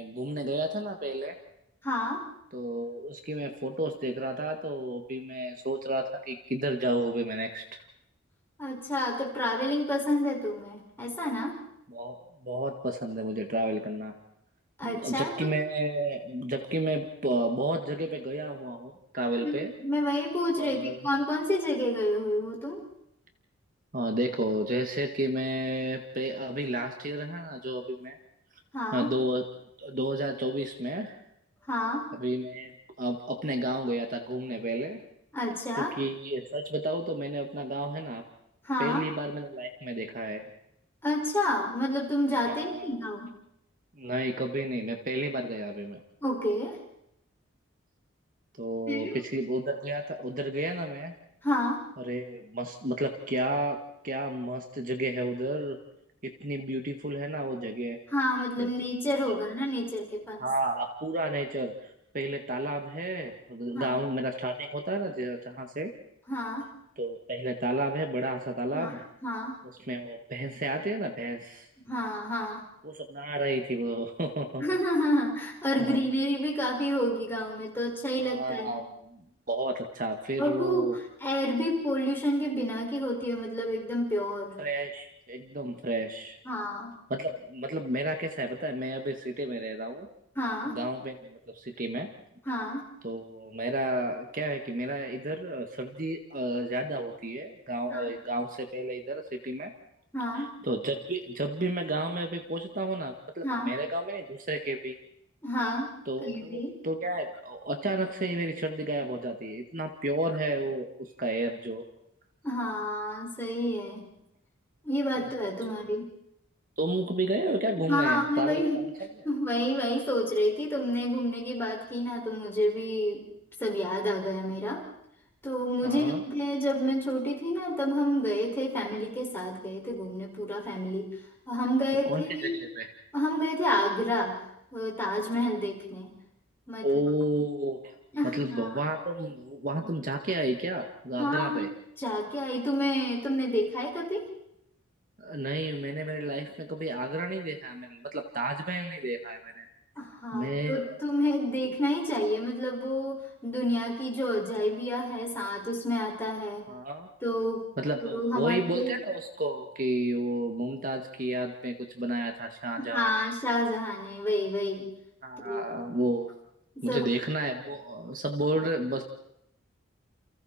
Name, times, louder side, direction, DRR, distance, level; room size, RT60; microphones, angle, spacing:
voice 1, 0.0-1.4 2.5-7.6 11.9-14.1 14.8-19.7 20.6-21.0 23.9-28.2 28.9-29.5 29.8-31.2 32.1-32.7 33.0-35.0 35.8-38.2 38.8-40.5 42.5-43.0 44.0-46.0 48.6-51.1 52.0-55.8 56.2-58.0 58.6-58.7 59.3-59.4 60.4-65.9 67.0-69.0 69.8-71.7 72.8-74.6 75.8-76.0 78.2-78.9 79.1-79.2 79.5-81.0 84.6-86.4 87.1-90.1 90.7-92.1 93.0-99.7 100.3-105.0 106.1-111.8 115.6-115.9 116.8-118.6 125.8-126.2 132.1-132.9 136.8-137.9 138.2-141.7 145.2-149.7 150.3-150.9 156.7-157.1 157.8-163.3 165.2-166.3 166.8-169.0, right 1 dB, 40° right, 5 dB, 1.9 m, -32 dB
voice 2, 1.8-2.2 8.6-11.6 14.8-15.5 19.4-22.8 28.7-29.1 31.7-32.1 35.3-36.0 38.6-39.1 41.0-43.3 46.2-46.8 48.9-49.2 51.4-51.8 58.1-60.5 63.7-64.0 66.3-66.7 68.7-69.6 71.8-72.7 74.6-78.8 80.4-84.6 86.5-86.9 90.4-90.8 92.5-92.8 97.9-98.2 100.1-100.5 103.4-103.7 105.4-105.9 106.2-106.7 112.4-114.1 114.8-116.1 117.9-118.8 119.2-123.2 123.6-124.8 125.4-131.1 131.5-132.6 133.1-134.4 134.7-136.2 136.7-136.9 138.1-138.8 141.2-141.6 142.0-144.3 150.0-156.7 157.2-157.6 158.0-159.0 162.8-164.9 165.4-165.7 166.9-167.1, left 1 dB, 10° left, -2 dB, 5.7 m, -29 dB
29.5 x 29.5 x 4.4 m, 0.76 s
head